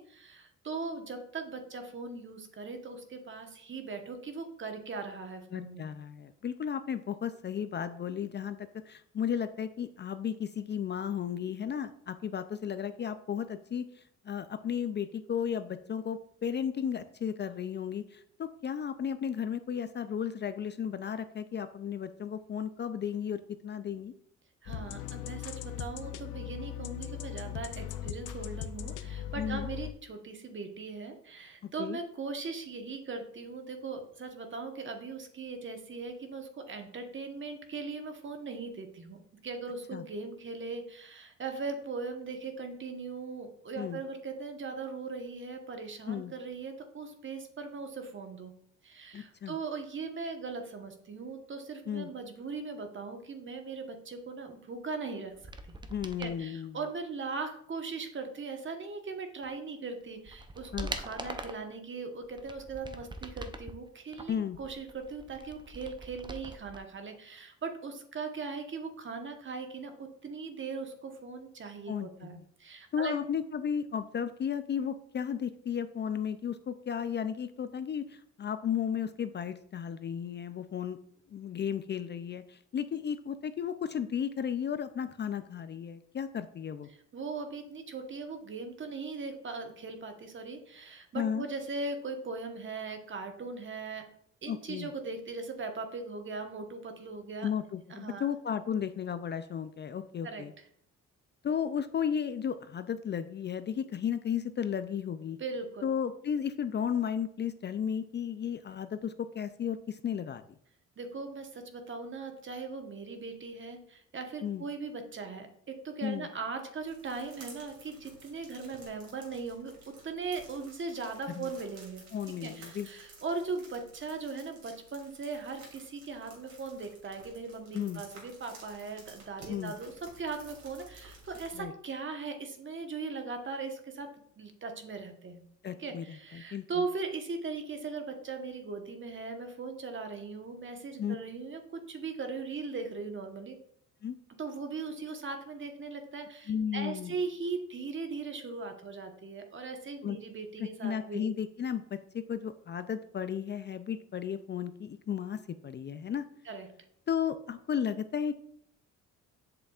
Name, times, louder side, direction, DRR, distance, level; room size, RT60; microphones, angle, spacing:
voice 1, 0.0-5.9 24.6-48.5 48.8-55.3 55.6-55.8 56.2-73.1 87.1-94.1 94.4-97.5 97.9-98.3 100.2-100.5 105.4-105.9 111.0-122.0 122.4-134.1 134.4-135.4 135.8-143.6 144.4-151.2 156.4-156.7, right 4 dB, 40° right, 5 dB, 1.1 m, -39 dB
voice 2, 5.5-24.1 29.4-29.7 31.6-32.0 39.9-40.0 43.8-44.0 46.1-46.3 49.1-49.6 51.9-52.1 55.9-56.8 60.7-60.9 64.3-64.6 71.9-72.5 72.9-81.0 81.3-86.9 91.1-91.5 94.5-94.9 97.4-100.5 101.4-105.4 105.8-110.4 114.4-114.6 116.0-116.3 121.3-121.5 122.1-122.9 127.7-128.0 129.5-129.7 131.5-131.7 135.6-136.8 141.0-141.2 144.0-144.2 146.5-147.1 150.0-150.2 150.6-156.2 157.1-158.4, left 8 dB, 35° left, 11 dB, 0.4 m, -34 dB
sound 1, 24.7-29.9, left 10 dB, 85° left, 0.6 m, -39 dB
sound 2, 55.3-56.4 59.4-59.5 60.0-61.7 62.2-63.7 64.1-66.8 67.1-67.2, right 2 dB, 15° right, 0.6 m, -43 dB
sound 3, 116.8-131.5, right 3 dB, 65° right, 2.9 m, -54 dB
7.9 x 6.7 x 2.4 m, 0.67 s
cardioid pair, 90°, 30 cm